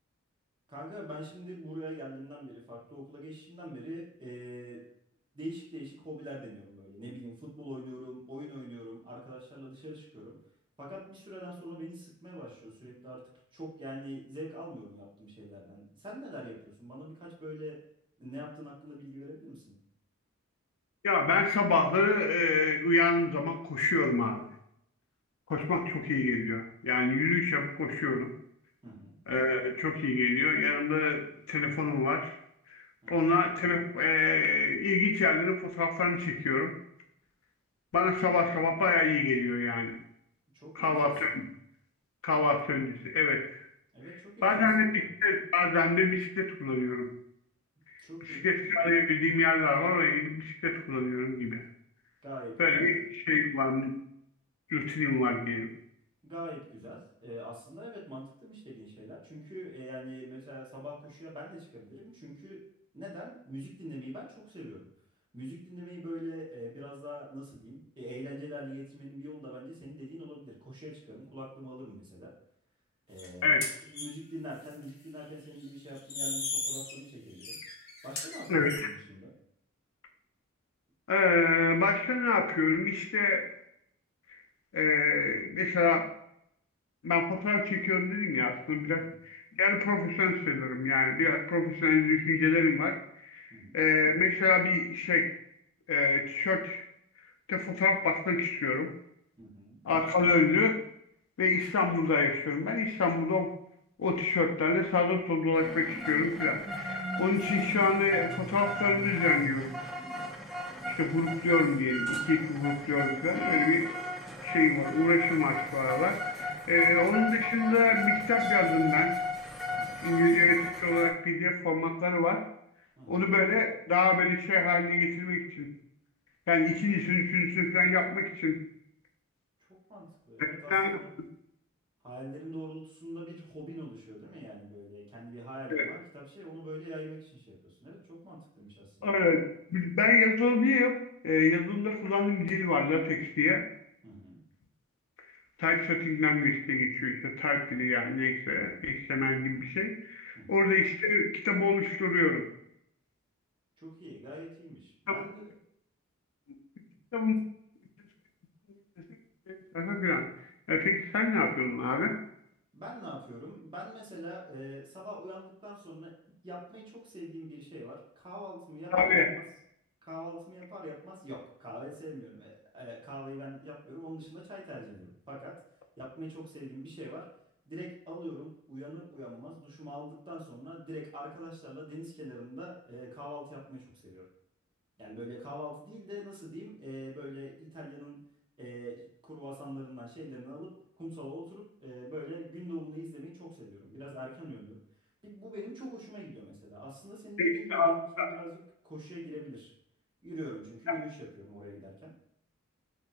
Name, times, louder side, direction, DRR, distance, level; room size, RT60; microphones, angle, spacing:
voice 1, 0.7-4.8 5.3-10.4 10.8-13.2 13.5-17.8 18.2-19.7 25.6-25.7 28.8-29.2 33.0-33.2 40.5-41.5 43.9-45.1 48.0-48.5 52.2-52.9 56.2-62.6 62.9-64.8 65.3-72.3 73.1-73.5 73.9-77.5 78.0-79.3 89.0-89.1 93.5-93.8 99.4-99.8 119.7-120.2 123.0-123.3 129.9-131.1 132.0-139.1 144.0-144.4 150.3-150.6 153.8-155.5 162.7-166.1 166.4-169.4 170.0-175.5 176.0-177.2 177.7-184.2 185.0-188.2 188.6-190.7 191.0-194.7 195.2-198.6 198.8-199.7 200.2-202.1, equal, 25° right, -4 dB, 0.9 m, -44 dB
voice 2, 21.0-24.4 25.5-28.3 29.3-32.4 32.7-32.8 33.1-36.7 37.9-40.0 40.8-41.4 42.2-43.7 44.4-47.1 48.2-51.6 52.6-53.9 54.7-55.7 73.4-73.6 78.5-78.9 81.1-83.5 84.7-86.1 87.0-95.3 95.9-96.9 97.5-98.9 99.8-100.8 101.4-103.5 104.0-109.7 110.9-113.9 114.4-119.2 120.0-122.4 123.1-125.7 126.5-128.6 130.7-131.0 135.7-135.8 139.0-139.4 139.7-141.0 141.2-143.7 145.6-152.5 155.1-155.2 157.1-157.4 159.5-160.2 160.7-162.2 168.9-169.3 197.4-198.3, left 4 dB, 90° left, 4 dB, 0.4 m, -27 dB
squealing metal, 73.2-73.3 73.6-74.1 76.0-77.0 77.4-78.8, left 3 dB, 50° left, 0.7 m, -36 dB
sound 1, 105.5-121.1, left 1 dB, ahead, 0.3 m, -36 dB
4.0 x 2.7 x 2.3 m, 0.70 s
head